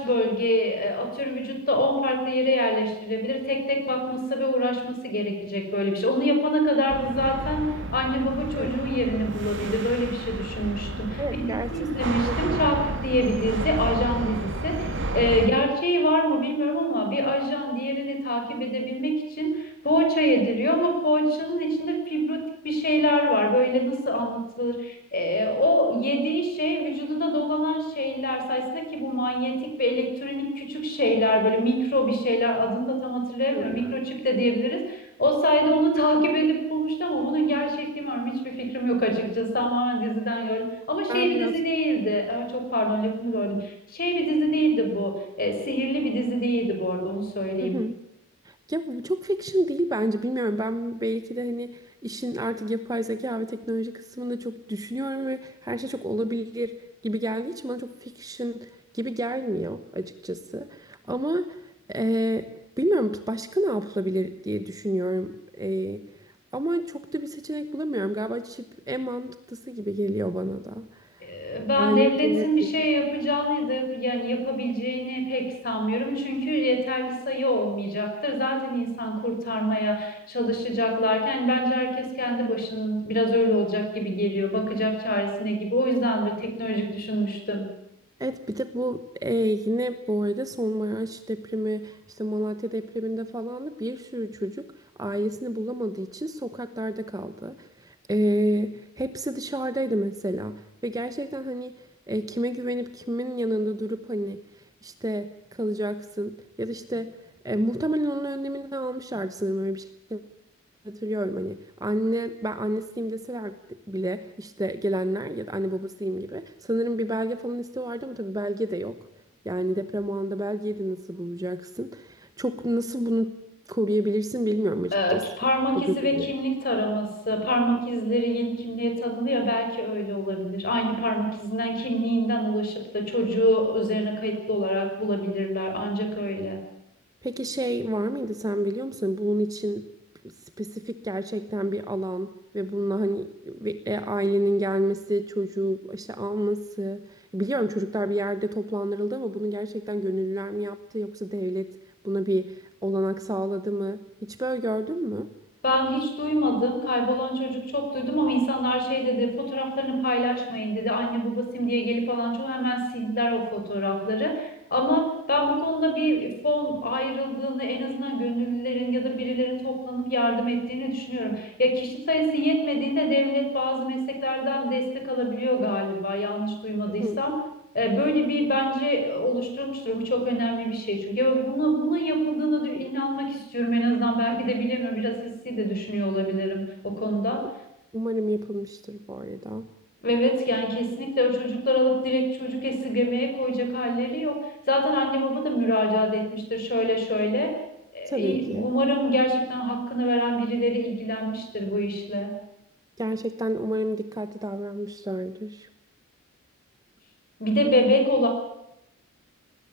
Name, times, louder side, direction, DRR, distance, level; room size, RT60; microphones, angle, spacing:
voice 1, 0.0-7.7 7.9-47.8 71.2-87.6 124.9-136.6 155.6-177.3 177.7-187.4 190.0-194.4 194.7-197.5 197.9-202.3 207.4-208.3, equal, 45° left, 5 dB, 5.9 m, -25 dB
sound 1, 6.9-15.5, right 2 dB, 55° right, 2.7 m, -31 dB
voice 2, 11.2-11.7 12.2-12.6 15.5-15.6 33.5-34.0 41.1-41.5 47.6-48.0 48.4-56.8 57.0-62.5 62.8-71.3 71.8-72.5 88.2-94.6 95.0-101.7 102.1-104.4 104.8-107.1 107.4-110.2 110.8-119.0 119.4-123.3 123.7-125.2 125.7-126.3 137.2-139.8 140.6-151.7 152.0-155.3 177.0-177.2 187.4-187.5 187.9-189.7 198.1-198.7 203.0-205.7, right 1 dB, 15° right, 11 dB, 1.1 m, -29 dB
20.0 x 17.5 x 9.9 m, 0.82 s
head